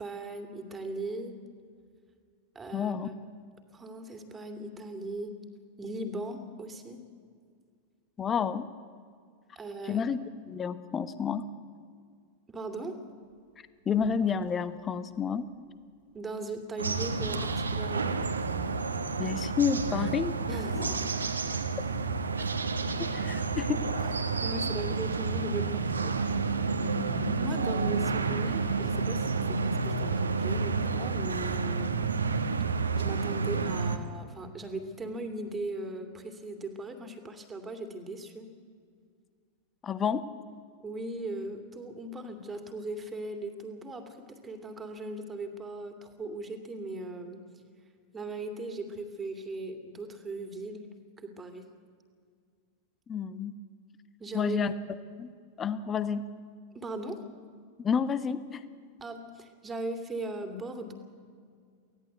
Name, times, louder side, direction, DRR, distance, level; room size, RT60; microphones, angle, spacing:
voice 1, 0.0-1.4 2.5-3.1 3.7-5.4 5.8-7.0 9.6-10.0 12.5-13.0 16.1-18.3 20.5-21.1 22.4-22.6 24.4-26.2 27.4-32.1 32.9-38.5 40.8-47.4 48.1-51.7 54.2-54.6 56.7-57.2 59.0-60.9, right 2 dB, 15° right, 6 dB, 2.6 m, -38 dB
voice 2, 2.7-3.1 8.2-8.6 9.9-10.2 10.5-11.4 13.8-15.5 19.2-20.4 23.0-23.8 26.8-27.4 39.8-40.3 53.1-53.5 54.3-54.7 55.2-55.3 55.6-56.2 57.8-58.6, left 7 dB, 20° left, 14 dB, 1.2 m, -30 dB
sound 1, 13.5-13.6 13.8-14.5 14.8-14.9 15.3-15.5 16.2-16.3 16.9-17.8 19.4-22.0 23.3-25.5 25.8-25.9, left 1 dB, 85° left, 6.5 m, -44 dB
sound 2, 16.8-34.0, right 4 dB, 75° right, 1.3 m, -30 dB
24.0 x 17.0 x 8.1 m, 2.1 s
figure-of-eight pair, 90°, 0 cm